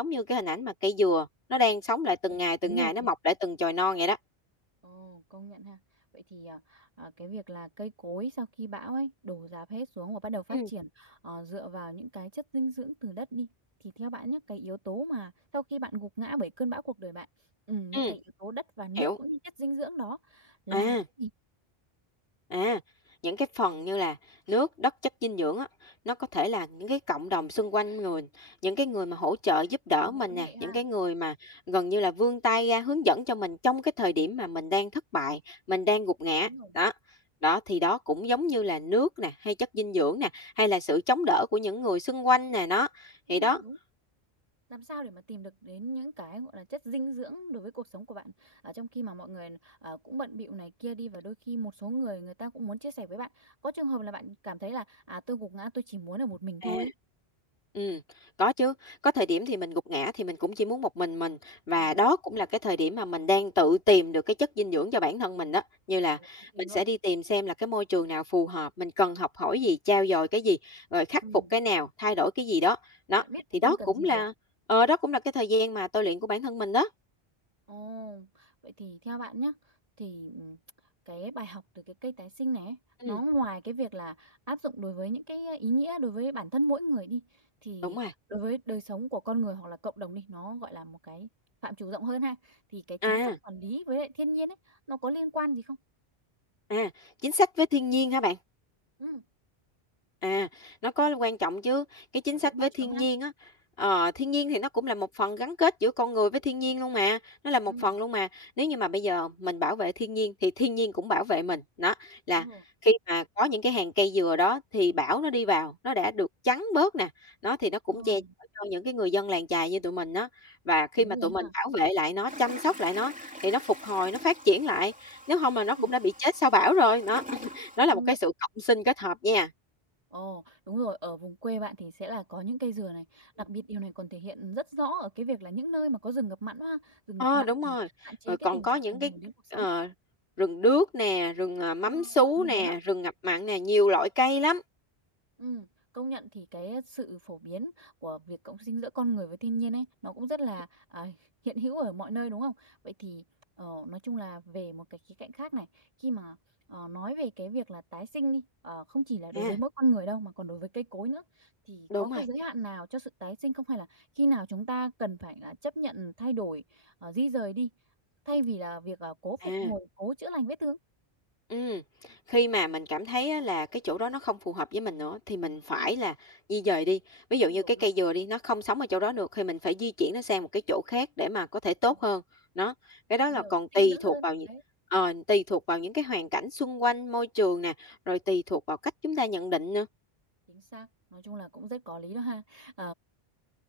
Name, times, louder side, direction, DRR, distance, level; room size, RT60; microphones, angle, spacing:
voice 1, 0.0-4.2 10.5-10.7 17.9-18.1 19.0-19.2 20.7-21.1 22.5-22.8 23.2-24.2 24.5-24.9 25.2-25.7 26.1-36.5 36.7-36.9 37.4-43.6 56.6-56.9 57.7-58.0 58.4-72.8 73.1-73.2 73.5-74.3 74.7-76.9 83.0-83.2 87.8-88.1 93.0-93.4 96.7-96.9 97.2-98.4 100.2-103.3 103.8-112.5 112.8-117.1 117.4-118.2 118.6-129.5 137.2-137.9 138.3-139.1 139.5-139.9 140.4-144.6 159.4-159.6 161.9-162.2 169.4-169.7 171.5-171.8 172.3-182.2 182.6-182.7 183.1-184.5 184.9-188.8 189.0-189.9, left 2 dB, 80° left, 4.0 m, -27 dB
voice 2, 4.8-5.8 6.1-13.5 13.8-17.3 17.7-21.3 30.0-30.8 36.4-36.7 43.3-43.8 44.7-56.9 61.8-62.0 66.0-66.3 66.5-66.9 71.2-71.5 73.3-74.2 77.7-79.6 80.0-80.6 81.1-82.8 83.1-87.2 87.6-88.0 88.3-91.3 91.6-93.2 93.4-94.6 94.9-95.8 99.0-99.2 102.5-103.1 107.7-107.9 112.4-112.6 117.9-118.3 121.0-121.5 125.8-125.9 127.9-128.2 130.1-137.8 138.0-139.7 141.8-142.8 145.4-145.7 145.9-151.2 151.4-153.2 153.6-155.7 156.0-156.4 156.7-161.2 161.7-167.7 168.3-170.8 175.8-175.9 177.5-177.9 183.3-184.6 190.5-192.9, right 2 dB, 35° right, 3.2 m, -34 dB
Toilet flush, 122.3-127.8, equal, 5° right, 3.1 m, -44 dB
open air
omnidirectional pair, 1.0 m